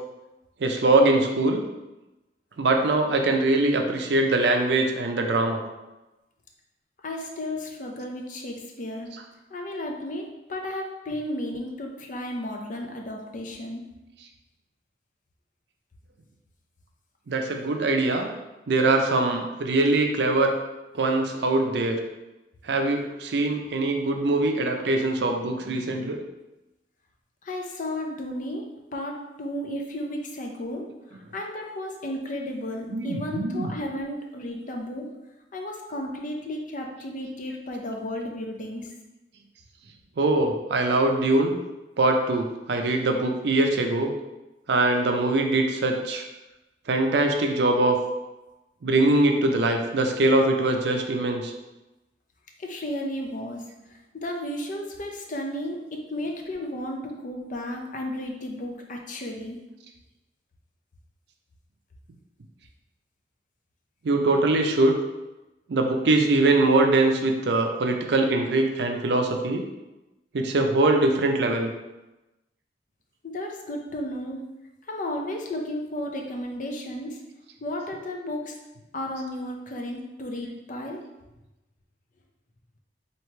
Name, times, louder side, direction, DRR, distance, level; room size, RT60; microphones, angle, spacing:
voice 1, 0.6-1.6 2.6-5.6 9.1-9.2 17.3-18.3 18.7-20.5 20.9-22.0 22.6-26.2 31.1-31.2 32.9-33.7 40.2-41.6 42.0-44.1 44.7-46.3 46.9-48.0 48.8-51.5 64.0-65.0 65.7-69.6 70.3-71.7, right 2 dB, 70° right, 4 dB, 0.5 m, -22 dB
voice 2, 7.0-9.1 9.5-13.8 27.4-30.9 31.3-35.1 35.5-38.9 52.6-53.6 53.9-59.6 73.2-74.5 74.9-77.2 77.6-78.6 78.9-81.0, left 1 dB, 45° left, 2 dB, 0.6 m, -33 dB
3.1 x 2.9 x 4.4 m, 1.0 s
head